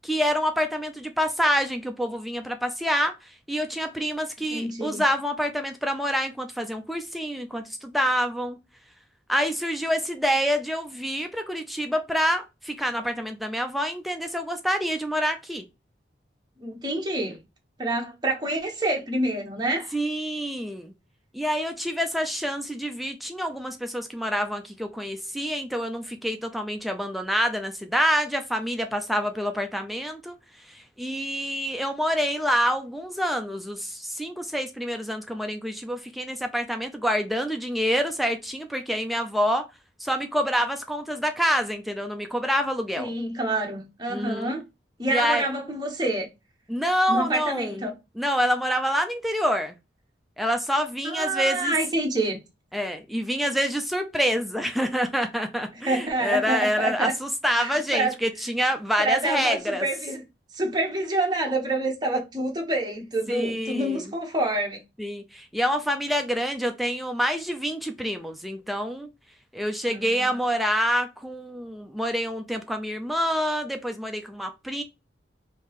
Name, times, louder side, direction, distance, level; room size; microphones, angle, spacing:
voice 1, 0.0-8.6 9.3-15.6 19.9-20.9 21.3-39.6 40.0-43.1 44.1-44.5 45.1-45.5 46.7-47.8 48.2-49.8 50.4-51.7 52.7-59.9 63.3-64.0 65.0-69.1 69.5-74.8, equal, ahead, 0.3 m, -27 dB
voice 2, 4.5-5.0 16.6-17.4 17.8-19.9 43.0-44.6 45.0-46.3 47.1-47.9 51.0-52.4 55.8-57.1 57.6-58.1 59.0-60.2 60.5-64.8 69.8-70.4, right 2 dB, 20° right, 0.9 m, -27 dB
3.5 x 2.8 x 3.0 m
head